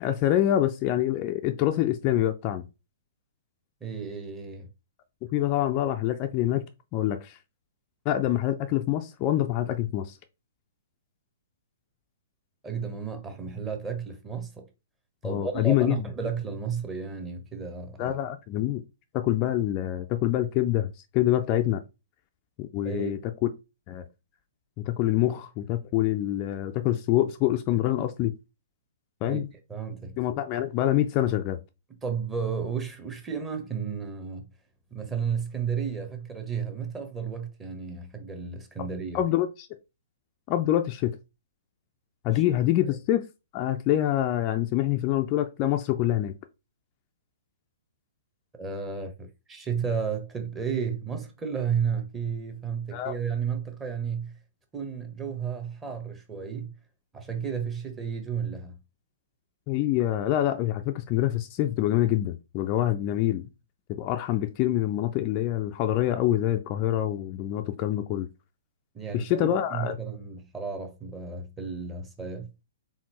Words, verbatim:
اثريه بس يعني التراث الاسلامي بقى بتاعنا. إيه. وفي بقى طبعا بقى محلات اكل هناك ما اقولكش، اقدم محلات اكل في مصر وانضف محلات اكل في مصر. أقدم أما- محلات أكل في مصر. طب اه والله قديمه أنا جدا. أحب الأكل المصري يعني وكذا. لا لا اكل جميل. تاكل بقى ال- تاكل بقى الكبده، بس الكبده بقى بتاعتنا. إيه. وتاكل آه، وتاكل المخ، وتاكل ال... وتاكل السجق، سجق الاسكندراني الاصلي. فاهم؟ إيه في فهمتك. مطاعم هناك بقى لها مية سنه شغاله. طب آه، وش وش في أماكن آه، مثلا الإسكندرية أفكر أجيها متى أفضل وقت يعني حق الإسكندرية افضل وكذا. وقت الشتاء. افضل وقت الشتاء. هتيجي هتيجي في الصيف هتلاقيها، يعني سامحني في اللي انا قلت لك، تلاقي مصر كلها هناك. آه، في الشتاء تب... إيه مصر كلها هناك، إيه فهمتك، هي يعني منطقة يعني تكون جوها حار شوي، عشان كذا في الشتاء يجون لها. هي لا لا على فكره اسكندريه في الصيف بتبقى جميله جدا، بتبقى جواها جميل. تبقى ارحم بكتير من المناطق اللي هي الحضريه قوي زي القاهره ودمياط والكلام ده كله. في يعني الشتاء كم يكون بقى مثلا الحرارة في في الصيف؟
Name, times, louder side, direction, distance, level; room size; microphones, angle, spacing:
voice 1, 0.0-2.6 5.3-6.6 6.9-7.4 8.1-10.2 15.2-16.0 18.0-18.8 19.1-21.8 22.6-23.2 23.9-24.0 24.8-28.3 29.2-29.5 30.2-31.6 39.1-39.7 40.5-41.2 42.2-43.2 43.5-46.3 52.9-53.1 59.7-63.4 63.9-68.3 69.1-70.0, left 13 dB, 30° left, 0.4 m, -26 dB
voice 2, 3.8-4.7 12.6-14.7 15.2-18.2 22.8-23.2 29.2-29.4 29.7-30.2 32.0-34.5 34.9-39.2 42.3-42.4 42.9-43.0 48.6-54.3 54.7-56.7 57.1-58.8 68.9-72.5, right 6 dB, 15° right, 0.9 m, -33 dB
4.2 x 3.7 x 2.9 m
figure-of-eight pair, 115°, 0 cm